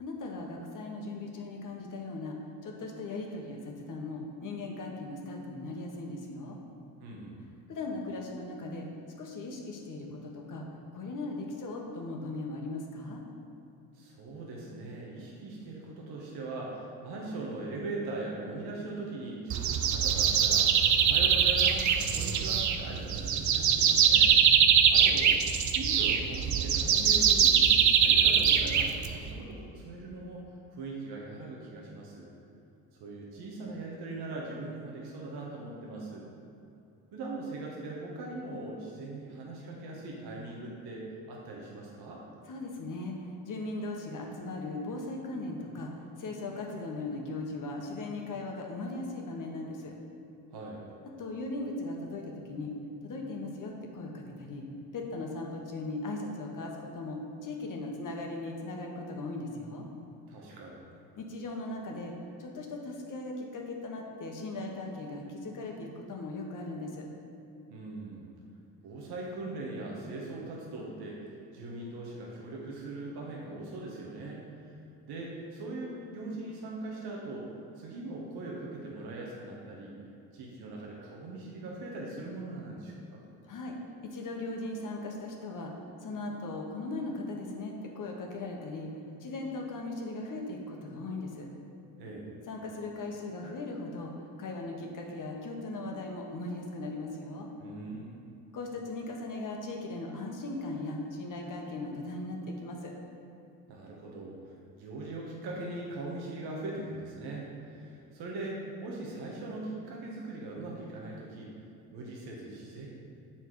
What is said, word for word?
あなたが学祭の準備中に感じたようなちょっとしたやりとりや雑談も人間関係のスタートになりやすいんですよ。うん、普段の暮らしの中で少し意識していることとか、これならできそうと思う場面はありますか？そうですね。意識していることとしては、マンションのエレベーターやゴミ出しの時に自分の方だったら、おはようございます。そういう小さなやりとりなら自分にもできそうだなと思ってます。普段の生活で他にも自然に話しかけやすいタイミングってあったりしますか？そうですね。住民同士が集まる防災訓練とか清掃活動のような行事は自然に会話が生まれやすい場面なんです。はい。あと郵便物が届いた時に届いていますよって声をかけたり、ペットの散歩中に挨拶を交わすことも地域でのつながりにつながることが多いんですよ。確かに。日常の中でちょっとした助け合いがきっかけとなって信頼関係が築かれていくこともよくあるんです。うん。防災訓練や清掃活動って住民同士が協力する場面が多そうですよね。で、そういう行事に参加した後、次も声をかけてもらいやすくなったり、地域の中で顔見知りが増えたりするものなんでしょうか？はい。一度行事に参加した人はその後この前の方ですねって声をかけられたり、自然と顔見知りが増えていくことが多いんです。ええ。参加する回数が増えるほど会話のきっかけや共通の話題も生まれやすくなりますよ。うーん。こうした積み重ねが地域での安心感や信頼関係の土台になっていきます。なるほど。行事をきっかけに顔見知りが増えていくんですね。それでもし最初のきっかけ作りがうまくいかないとき、無理せず自然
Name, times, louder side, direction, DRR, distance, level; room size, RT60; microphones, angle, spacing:
voice 1, 0.0-2.4 2.6-6.6 7.7-8.9 9.2-10.6 10.9-13.2 42.5-49.9 51.2-52.7 53.0-54.6 54.9-59.9 61.2-67.0 83.5-85.7 86.0-88.9 89.2-91.5 92.5-94.1 94.4-97.5 98.5-102.9, left 2 dB, 50° left, 1 dB, 1.3 m, -38 dB
voice 2, 7.0-7.4 13.9-20.7 21.0-24.3 24.9-25.3 25.7-27.7 28.0-30.4 30.7-32.3 33.0-36.3 37.1-42.2 50.5-50.8 60.3-60.8 67.7-68.3 68.8-74.7 75.0-77.5 77.8-80.0 80.3-83.2 92.0-92.3 97.6-98.2 103.7-111.5 111.9-112.9, right 2 dB, 70° right, -3 dB, 1.3 m, -40 dB
Single bird, 19.5-29.3, right 7 dB, 45° right, 0.6 m, -23 dB
7.1 x 4.4 x 4.7 m, 2.8 s
supercardioid pair, 70°, 40 cm